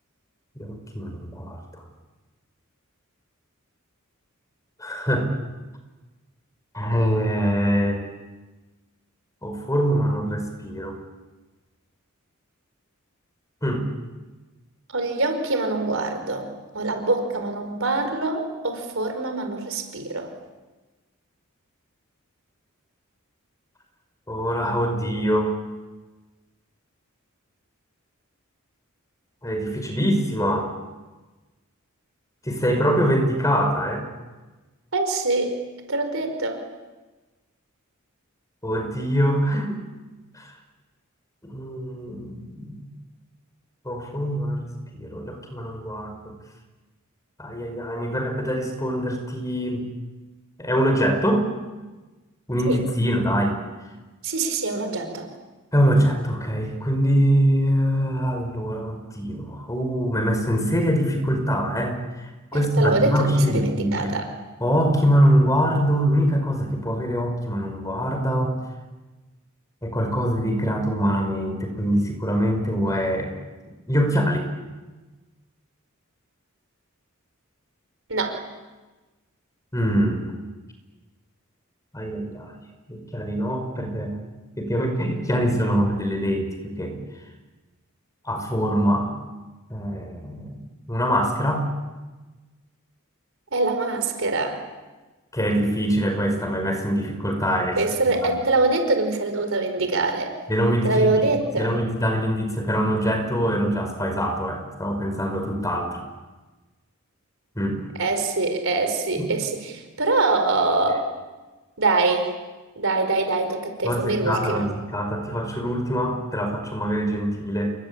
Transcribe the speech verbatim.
Bianchino nel quarto. Eh, ho forma ma non respiro. Mm, Ho gli occhi ma non guardo, ho la bocca ma non parlo, ho forma ma non respiro. ora, oddio, è difficilissima. Ti sei proprio vendicata, eh? Eh sì, te l'ho detto. Oddio. Mm, ho forma ma non respiro, gli occhi ma non guardo. Ai ai ai, mi verrebbe da risponderti... È un oggetto? Un Sì, indizino, dai. sì, sì, sì, è un oggetto. È un oggetto, ok. Quindi, eh, allora, oddio. Uh, mi hai messo in seria difficoltà, eh. E Questa te è una l'avevo detto che ti sei facile. dimenticata. Ho occhi ma non guardo. L'unica cosa che può avere occhi ma non guarda è qualcosa di creato umanamente, quindi sicuramente o è gli occhiali. No, Mm. Ai ai ai. Gli occhiali no, perché effettivamente gli occhiali sono delle lenti, perché ha forma. eh, una maschera. è la maschera. Che è difficile questa, mi hai messo in difficoltà adesso. Questo è- te l'avevo detto che mi sarei dovuta vendicare. Se non mi Te l'avevo dici, se non mi detto. ti dai l'indizio che era un oggetto, ero già spaesato, eh. Stavo pensando a tutt'altro. Mm. Eh sì, eh sì, eh sì. Però, dai, dai, dai, dai, tocca a te, Forse fammi è stata l'ultima. vendicata. Ti faccio l'ultima, te la faccio magari gentile.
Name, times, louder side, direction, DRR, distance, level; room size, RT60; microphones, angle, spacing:
voice 1, 0.6-1.8 4.8-5.3 6.7-8.0 9.4-11.0 13.6-13.8 24.3-25.6 29.4-30.7 32.4-34.0 38.6-39.8 40.3-40.5 41.4-42.9 43.8-46.1 47.4-49.8 50.6-51.5 52.5-53.6 55.7-62.0 62.5-64.2 64.6-68.6 69.8-73.3 73.9-74.5 79.7-80.3 81.9-82.5 82.9-84.2 84.6-87.0 88.2-89.2 89.7-90.6 90.9-91.7 95.3-97.8 98.1-98.3 100.5-106.0 107.6-107.8 109.2-109.3 113.8-117.7, equal, 15° left, 5 dB, 5.4 m, -23 dB
voice 2, 14.9-16.5 16.7-20.3 34.9-35.6 35.9-36.6 52.7-52.8 54.2-55.3 62.5-64.2 78.1-78.4 93.5-94.6 97.8-100.3 100.8-101.7 108.0-111.0 111.8-112.3 112.7-114.7, right 3 dB, 70° right, 6 dB, 5.1 m, -24 dB
29.5 x 23.0 x 8.8 m, 1.2 s
head